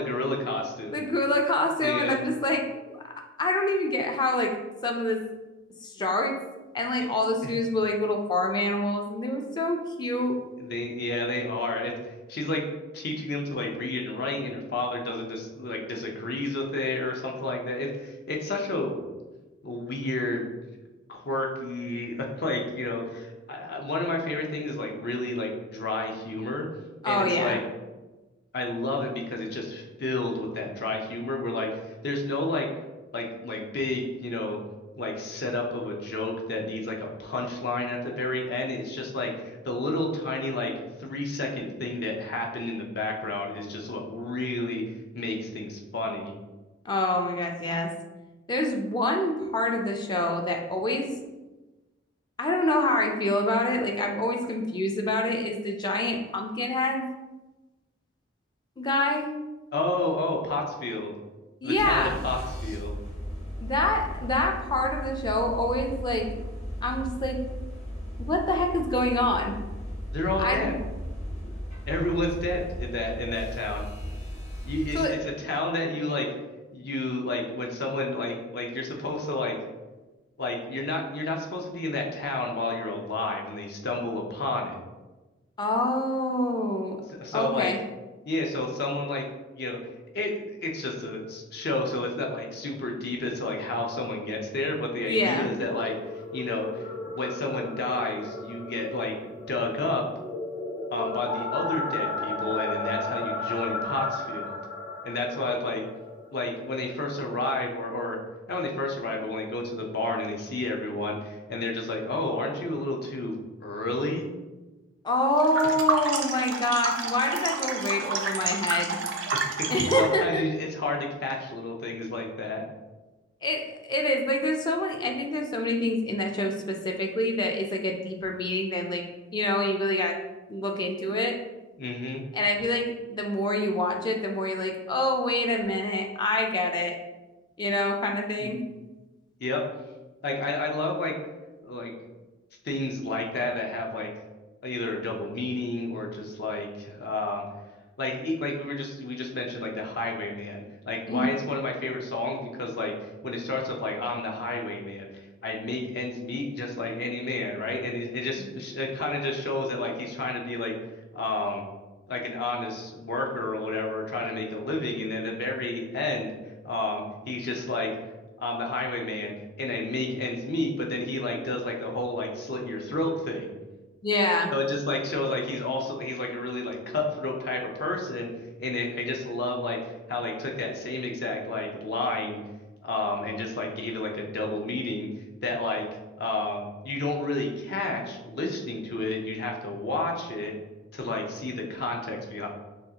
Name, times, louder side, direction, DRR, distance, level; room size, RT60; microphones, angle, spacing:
voice 1, 0.0-1.0 1.8-2.2 7.0-7.1 7.4-7.5 10.6-11.9 12.3-12.6 12.9-19.1 19.6-20.5 21.1-26.7 27.1-27.6 28.5-32.7 33.1-34.6 35.0-40.7 41.0-44.8 45.1-46.3 59.7-61.1 61.6-62.9 70.1-70.8 71.3-73.8 74.7-76.3 76.7-79.6 80.4-84.8 87.1-87.7 88.3-89.2 89.5-89.8 90.1-95.9 96.3-100.0 100.9-104.6 105.0-105.8 106.3-108.2 108.5-113.3 113.6-114.3 119.3-119.4 120.0-122.6 131.8-132.2 138.4-138.5 139.4-139.6 140.2-141.1 141.6-141.9 142.6-144.1 144.6-147.4 148.0-152.9 153.2-155.1 155.4-160.7 161.1-161.6 162.1-166.3 166.6-167.9 168.4-169.3 169.6-173.5 174.5-178.3 178.6-182.4 182.8-185.1 185.4-185.9 186.2-190.5 190.9-192.5, left 2 dB, 60° left, 1 dB, 0.7 m, -31 dB
voice 2, 0.9-2.6 2.9-3.0 3.4-4.5 4.8-5.2 5.8-6.3 6.7-10.4 27.0-27.6 46.8-47.9 48.5-51.1 52.4-57.1 58.8-59.3 61.6-62.2 63.6-66.3 66.8-67.4 68.2-69.6 70.4-70.7 74.9-75.1 85.6-87.0 87.3-87.8 95.0-95.5 115.0-119.0 119.7-120.4 123.4-129.0 129.3-130.1 130.5-131.4 132.3-137.0 137.6-138.6 151.1-151.3 158.4-158.5 174.0-174.5, left 1 dB, 25° left, 3 dB, 0.4 m, -26 dB
sound 1, 61.7-75.0, equal, 40° left, 1.0 m, -36 dB
sound 2, 95.6-107.7, left 3 dB, 90° left, 1.4 m, -35 dB
sound 3, 115.4-120.2, right 4 dB, 80° right, 0.5 m, -29 dB
6.2 x 2.4 x 2.8 m, 1.1 s
head